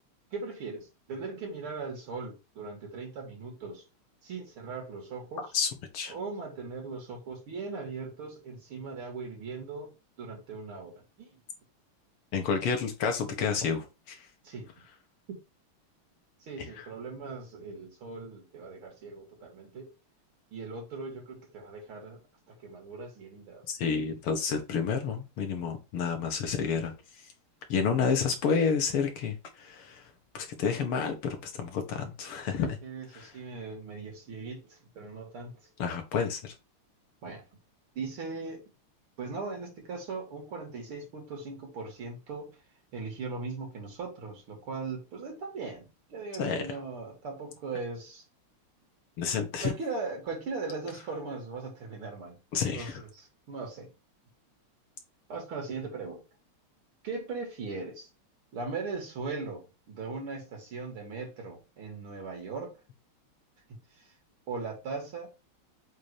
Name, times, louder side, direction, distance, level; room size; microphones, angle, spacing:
voice 1, 0.3-3.8 4.2-5.5 6.1-9.9 10.2-11.4 14.4-14.7 15.3-15.4 16.5-19.9 20.5-22.2 22.5-23.6 32.8-35.6 37.2-37.4 37.9-38.7 39.2-42.6 42.9-48.2 49.6-53.9 55.3-56.2 57.0-58.1 58.5-62.7 63.7-63.8 64.5-65.3, right 4 dB, 75° right, 3.3 m, -39 dB
voice 2, 12.3-14.2 16.6-16.9 23.7-26.9 27.7-30.1 30.3-32.8 33.1-33.3 35.8-36.5 46.4-46.6 49.2-49.7 52.5-53.0, left 6 dB, 85° left, 2.2 m, -30 dB
7.3 x 2.8 x 4.8 m
omnidirectional pair, 2.4 m